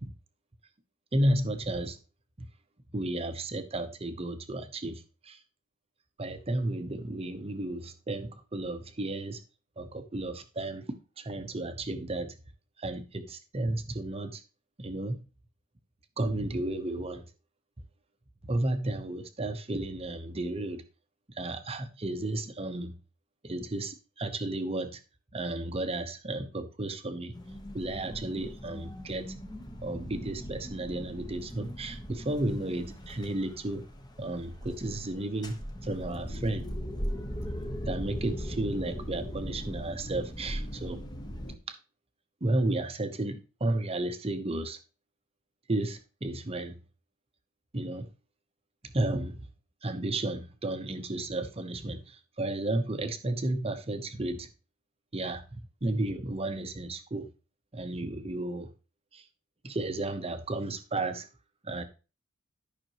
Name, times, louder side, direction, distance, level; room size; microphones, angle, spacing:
voice 1, 1.1-2.0 2.9-5.4 6.2-9.4 9.8-10.9 11.2-12.3 12.8-14.4 14.8-15.2 16.2-17.2 18.5-20.8 21.3-23.0 23.4-25.0 25.3-27.3 27.7-29.4 29.8-33.8 34.2-35.6 35.8-36.7 37.9-41.0 41.7-41.8 42.4-44.8 45.7-46.8 47.7-48.1 48.9-49.4 49.8-54.5 55.1-57.3 57.7-58.7 59.1-59.2 59.6-61.3 61.6-61.8, right 1 dB, 25° right, 0.9 m, -33 dB
sound 1, 27.3-41.6, equal, 20° left, 1.0 m, -39 dB
12.0 x 5.9 x 3.0 m
head